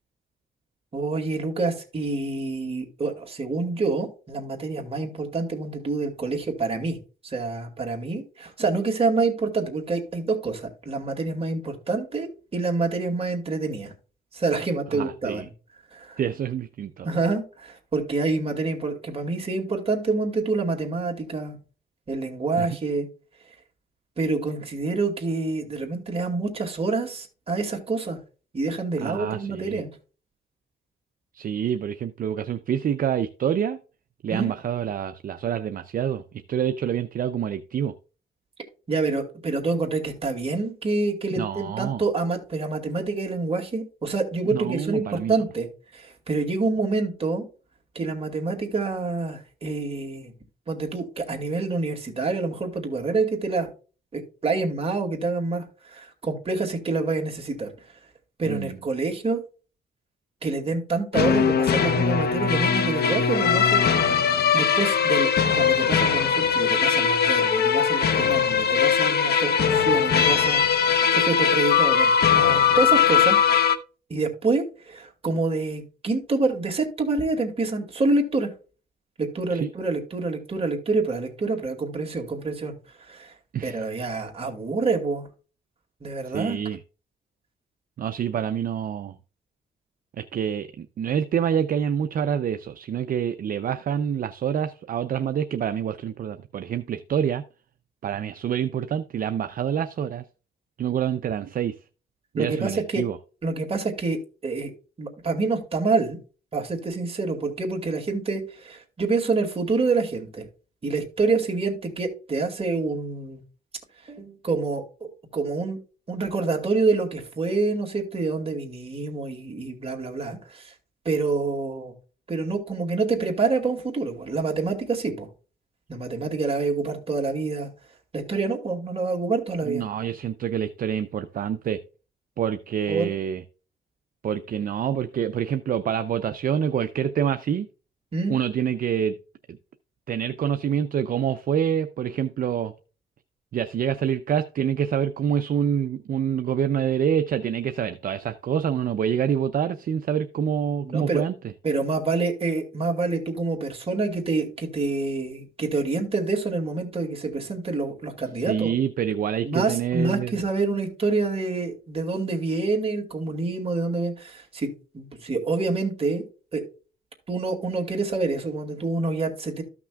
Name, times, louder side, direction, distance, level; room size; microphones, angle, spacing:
voice 1, 0.9-7.0 7.2-13.9 14.3-15.5 15.9-16.2 17.0-21.6 22.1-23.1 24.2-28.2 28.5-29.9 34.3-34.5 38.9-45.7 45.9-47.4 47.9-50.3 50.7-53.7 54.1-57.7 58.4-59.4 60.4-63.8 64.5-73.4 74.1-78.5 79.2-82.7 83.1-83.3 83.6-85.3 86.0-86.6 102.4-103.0 103.4-104.7 105.0-106.2 106.5-110.5 110.8-113.4 114.1-114.8 115.3-115.8 116.1-120.7 121.0-121.9 122.3-125.3 125.9-127.7 128.1-129.8 132.9-133.1 138.1-138.3 150.8-151.2 151.6-158.7 159.4-166.2 166.5-166.6 167.3-169.6, right 3 dB, 35° right, 2.2 m, -27 dB
voice 2, 14.9-15.5 16.2-17.1 22.5-22.7 29.0-29.8 31.3-33.8 34.2-37.9 41.3-42.0 44.5-45.3 58.5-58.8 79.5-79.7 83.5-83.9 86.3-86.8 88.0-89.2 90.2-97.4 98.0-100.2 100.8-101.8 102.3-103.2 129.6-131.8 132.4-133.4 134.2-137.7 138.3-139.2 139.5-139.6 140.1-142.7 143.5-151.5 158.5-160.4, right 8 dB, 60° right, 0.5 m, -27 dB
sound 1, 61.1-73.8, left 7 dB, 70° left, 0.8 m, -20 dB
14.0 x 5.9 x 2.3 m
cardioid pair, 110°, 17 cm